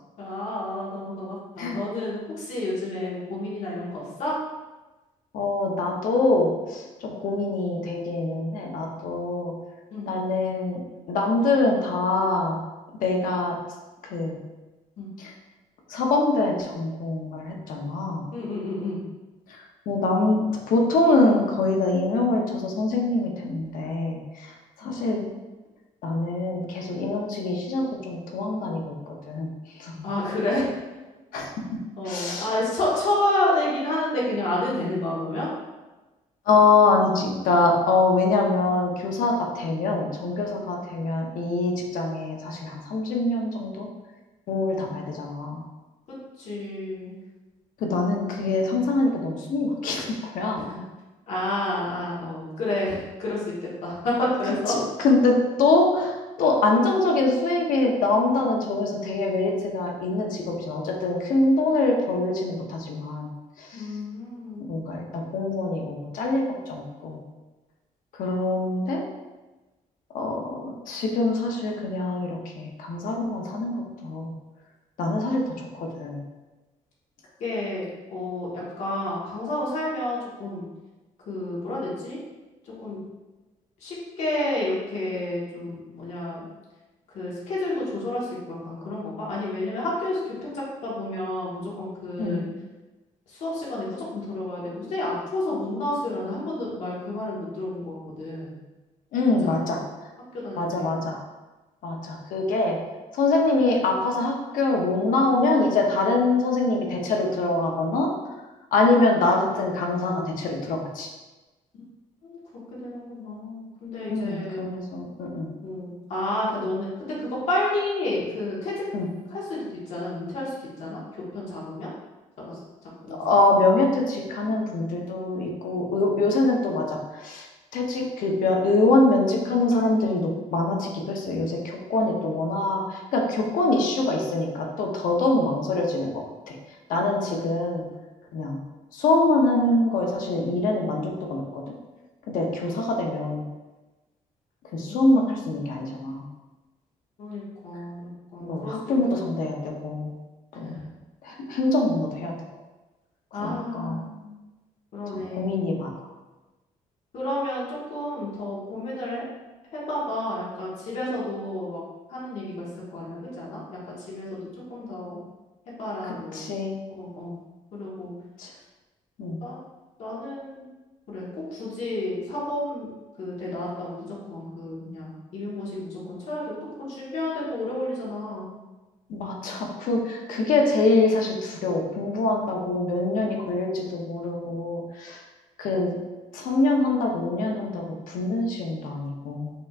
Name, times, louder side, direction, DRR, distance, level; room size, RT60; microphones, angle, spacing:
voice 1, 0.2-4.3 9.9-10.1 15.0-15.1 18.3-19.0 24.8-24.9 30.0-30.7 32.0-35.5 46.4-47.2 50.7-50.8 51.3-53.5 53.8-54.7 63.7-64.6 77.4-80.7 81.3-82.2 82.6-83.0 83.8-86.5 87.1-92.5 93.3-98.6 99.4-99.7 100.3-100.9 112.2-112.4 112.7-114.6 115.6-118.8 119.3-121.9 122.4-122.6 123.0-123.2 144.9-145.0 147.2-148.8 150.7-150.8 153.3-154.3 154.9-155.5 157.1-159.2 159.7-161.8 162.1-162.6 162.9-165.2 165.8-166.5 167.0-167.4 167.7-168.1 169.4-169.6 170.0-170.7 171.1-172.9 173.2-176.6 176.9-178.5, left 1 dB, 55° left, -6 dB, 1.4 m, -30 dB
voice 2, 5.3-9.5 10.1-10.8 11.1-12.6 13.0-13.6 14.0-14.4 15.2-15.3 15.9-18.2 19.5-25.2 26.0-29.5 29.7-30.0 31.3-31.5 32.0-32.5 36.5-43.9 44.5-45.6 47.8-50.6 54.7-63.3 63.6-63.9 64.7-67.2 68.1-69.0 70.1-74.3 75.0-76.2 92.2-92.4 99.1-99.8 100.6-101.2 101.8-102.8 103.1-108.1 108.7-111.1 114.1-115.5 118.9-119.1 123.2-127.5 127.7-136.6 136.9-137.9 138.3-138.6 138.9-141.6 142.3-143.5 144.7-146.3 148.4-150.1 150.5-150.8 151.2-152.3 153.4-154.0 155.1-156.1 166.3-166.7 168.4-168.5 169.2-169.4 179.1-185.2 185.6-186.0 186.3-189.5, left 2 dB, 80° left, 1 dB, 0.8 m, -24 dB
5.8 x 3.4 x 2.5 m, 1.2 s
cardioid pair, 180°, 14 cm